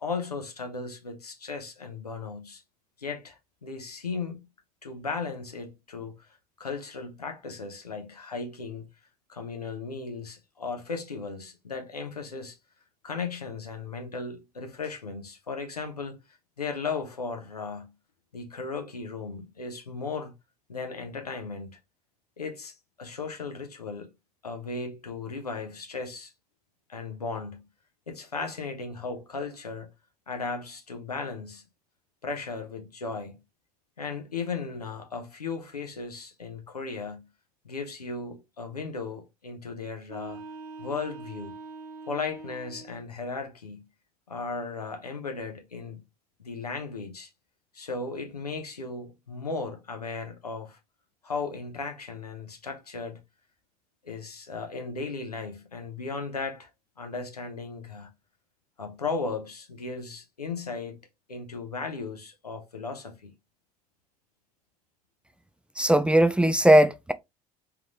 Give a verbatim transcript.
also struggles with stress and burnouts, yet they seem to balance it through cultural practices like hiking, communal meals, or festivals that emphasize connections and mental refreshments. For example, their love for uh, the karaoke room is more than entertainment. It's a social ritual, a way to revive stress and bond. It's fascinating how culture adapts to balance pressure with joy. And even uh, a few faces in Korea gives you a window into their uh, worldview. Politeness and hierarchy are uh, embedded in the language, so it makes you more aware of how interaction and structured is uh, in daily life. And beyond that, understanding uh, uh, proverbs gives insight into values of philosophy. So beautifully said.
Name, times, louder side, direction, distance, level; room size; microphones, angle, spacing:
voice 1, 0.0-2.6 3.0-4.5 4.8-6.2 6.6-8.9 9.3-12.6 13.0-16.2 16.6-17.9 18.3-20.3 20.7-21.8 22.4-24.1 24.4-26.3 26.9-27.6 28.1-29.9 30.3-31.6 32.2-33.4 34.0-37.2 37.6-40.5 40.8-41.6 42.1-43.8 44.3-46.0 46.4-47.3 47.7-50.8 51.2-53.2 54.0-56.7 57.0-58.1 58.8-61.0 61.3-63.3, left 4 dB, 90° left, 0.8 m, -36 dB
sound 1, 40.0-43.0, right 4 dB, 80° right, 1.1 m, -43 dB
voice 2, 65.8-67.1, right 1 dB, 5° right, 0.4 m, -19 dB
3.6 x 3.5 x 2.9 m
figure-of-eight pair, 60°, 19 cm